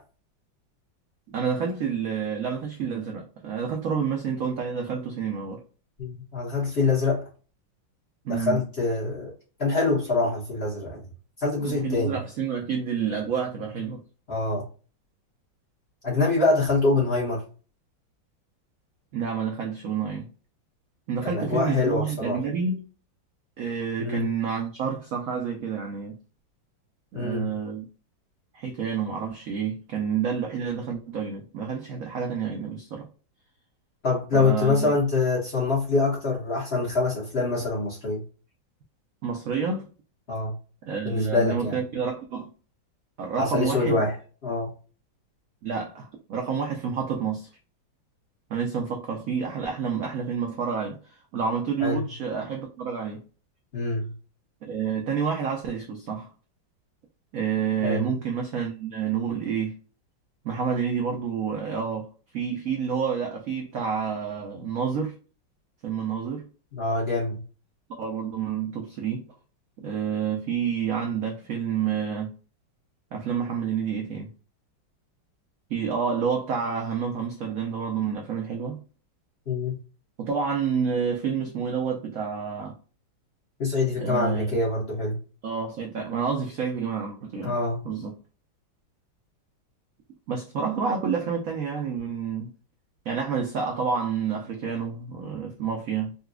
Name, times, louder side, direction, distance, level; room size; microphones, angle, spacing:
voice 1, 1.3-5.6 8.2-8.6 11.6-14.0 19.1-20.3 21.1-22.8 23.6-26.2 27.1-27.9 28.5-33.1 34.3-34.9 39.2-39.9 40.9-42.5 43.2-44.1 45.6-47.5 48.5-53.2 54.6-56.3 57.3-59.8 60.4-62.1 62.3-65.2 65.8-66.4 68.0-69.3 69.8-72.3 73.1-74.3 75.7-78.8 80.2-82.8 84.0-84.5 85.4-87.6 87.8-88.2 90.3-92.5 93.1-96.1, right 6 dB, 90° right, 0.7 m, -29 dB
voice 2, 6.0-7.2 8.3-9.3 9.6-11.0 11.4-12.2 14.3-14.6 16.0-17.4 21.2-22.4 24.0-24.3 27.1-27.5 34.0-38.2 40.3-40.5 41.0-41.8 43.4-44.1 44.4-44.7 51.8-52.0 53.7-54.1 57.8-58.1 66.7-67.4 79.5-79.7 83.6-85.1 87.4-87.8, left 3 dB, 40° left, 1.1 m, -25 dB
3.9 x 2.3 x 2.3 m
omnidirectional pair, 2.2 m